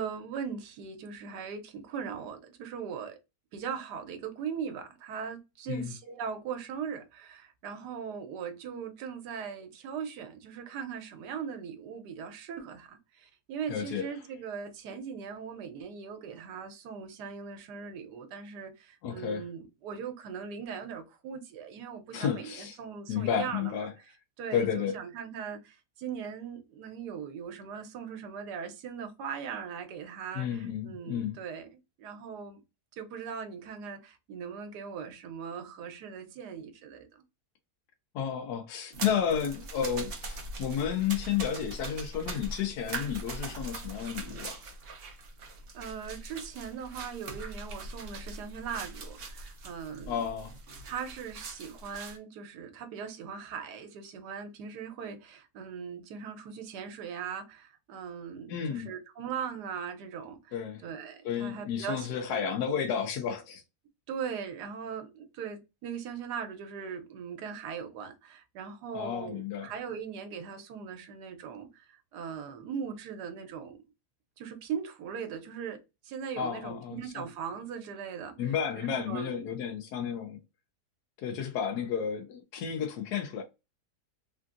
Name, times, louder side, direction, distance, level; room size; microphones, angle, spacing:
voice 1, 0.0-3.2 3.5-23.9 24.4-31.7 32.0-32.6 32.9-37.1 45.7-50.2 50.8-60.5 60.8-62.5 64.1-73.8 74.4-75.8 76.0-79.3, right 7 dB, 85° right, 1.3 m, -40 dB
voice 2, 13.7-14.1 19.0-19.5 22.1-22.8 23.1-23.9 24.5-25.0 30.3-31.4 38.1-44.6 50.1-50.5 58.5-58.9 60.5-60.8 61.2-63.6 68.9-69.7 76.4-77.2 78.4-80.4 81.2-83.4, left 8 dB, 80° left, 1.2 m, -32 dB
sound 1, 38.9-52.2, right 3 dB, 50° right, 0.8 m, -41 dB
3.5 x 2.5 x 2.4 m
omnidirectional pair, 1.7 m